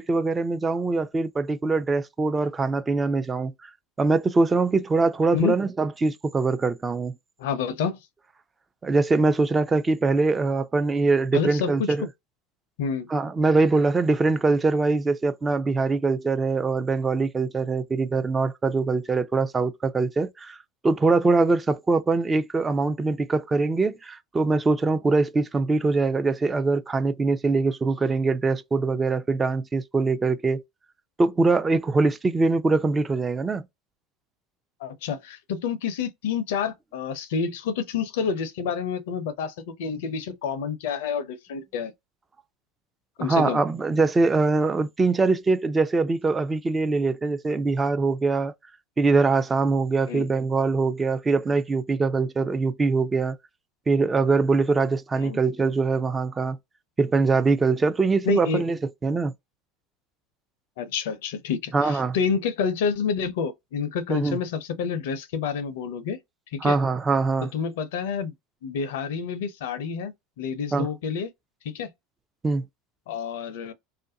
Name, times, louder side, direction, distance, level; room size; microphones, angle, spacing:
voice 1, 0.0-3.5 4.0-7.1 8.8-12.0 13.1-20.6 20.8-30.6 31.2-33.6 43.2-48.5 49.0-53.4 53.9-56.6 57.0-59.3 61.7-62.2 64.1-64.4 66.6-67.5 70.7-70.9 72.4-72.6, right 3 dB, 20° right, 0.4 m, -23 dB
voice 2, 7.4-8.0 11.3-11.9 12.8-13.1 34.8-41.9 43.2-43.6 50.1-50.3 55.1-55.4 58.2-58.6 60.8-66.2 66.5-66.8 67.4-68.3 68.6-71.3 71.6-71.9 73.1-73.7, left 6 dB, 75° left, 0.5 m, -28 dB
2.5 x 2.2 x 2.7 m
hypercardioid pair, 90°, 0 cm